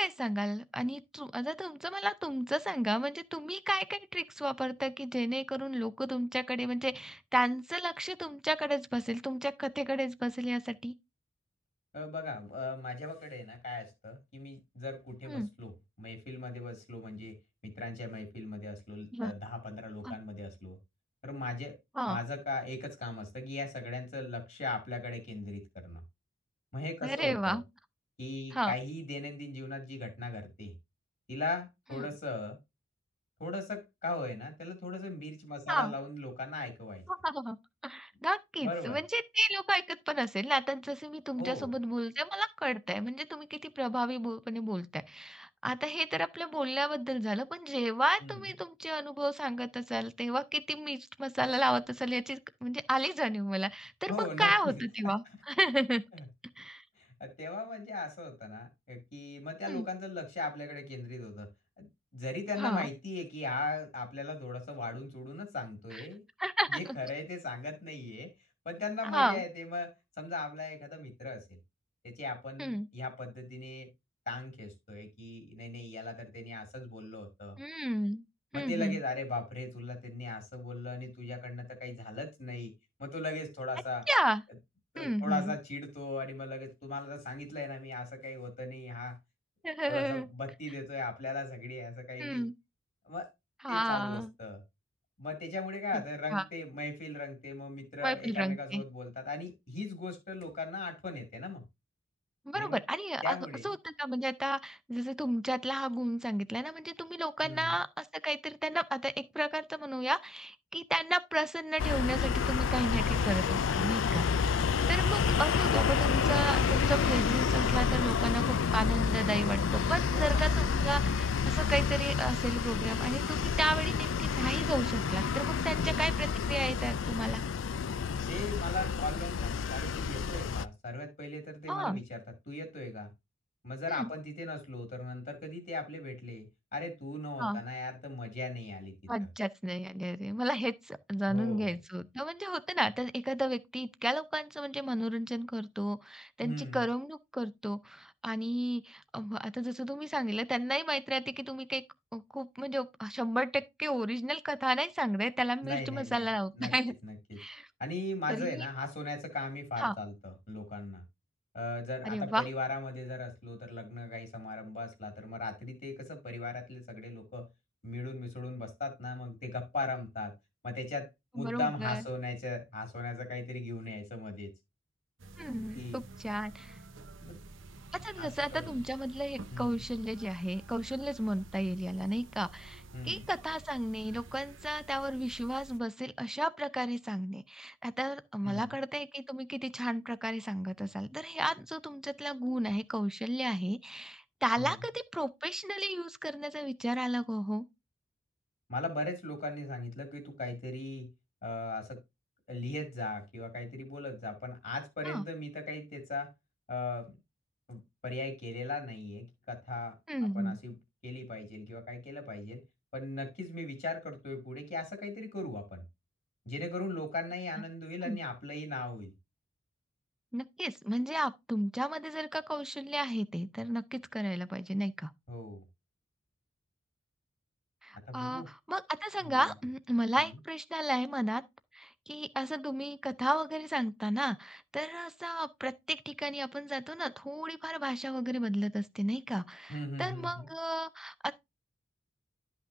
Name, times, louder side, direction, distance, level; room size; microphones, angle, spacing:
voice 1, 0.0-10.9 15.3-15.5 19.1-19.3 20.0-20.2 22.0-22.2 27.0-27.6 28.5-28.7 35.7-35.9 37.1-37.6 37.8-56.0 56.6-56.8 59.7-59.9 62.6-62.9 65.9-66.0 66.4-67.0 69.1-69.4 72.6-72.9 77.6-78.2 78.5-79.0 84.1-84.4 85.0-85.5 89.6-90.3 92.2-92.5 93.6-94.3 95.9-96.0 96.3-96.4 98.0-98.8 102.5-103.4 103.6-127.4 131.7-132.0 133.9-134.1 137.4-137.6 139.1-151.8 152.1-156.9 157.4-157.7 158.3-158.7 159.8-159.9 162.0-162.4 171.4-172.0 175.4-176.7 178.0-197.7 205.0-205.2 210.1-210.6 218.1-218.2 220.3-225.1 227.8-228.4 228.7-231.4 231.7-241.3, right 1 dB, 5° right, 0.5 m, -33 dB
voice 2, 11.9-17.4 17.6-20.8 21.2-21.8 22.1-26.0 26.7-27.6 28.2-30.7 31.3-32.6 33.4-37.0 38.6-39.0 41.4-41.7 48.2-48.4 54.1-54.5 56.1-56.2 57.0-61.5 61.8-61.9 62.1-66.2 66.7-68.3 68.7-71.6 72.0-73.9 74.3-77.6 78.5-82.7 83.0-84.1 84.9-89.2 89.9-92.4 93.1-93.3 93.7-94.6 95.2-101.6 102.5-102.8 103.2-103.7 107.4-107.8 113.1-113.4 120.1-120.9 125.8-126.2 128.3-133.1 133.6-139.0 141.3-141.7 146.4-146.8 155.6-156.3 156.5-156.7 157.0-157.4 157.8-161.0 161.5-167.5 167.8-170.3 170.6-174.5 175.7-176.0 177.2-177.4 178.2-178.8 179.5-179.8 182.9-183.3 188.4-188.8 194.6-194.8 198.7-201.1 201.4-202.0 202.5-206.3 206.7-207.1 207.7-210.0 210.3-210.8 211.0-212.6 212.9-215.8 216.5-219.1 225.3-225.6 228.1-228.5 229.2-229.5 230.2-230.3 239.7-240.5, left 2 dB, 45° left, 2.1 m, -38 dB
sound 1, 111.8-130.7, left 6 dB, 70° left, 0.4 m, -29 dB
sound 2, 175.2-185.8, right 2 dB, 75° right, 1.0 m, -50 dB
12.0 x 5.9 x 2.6 m
head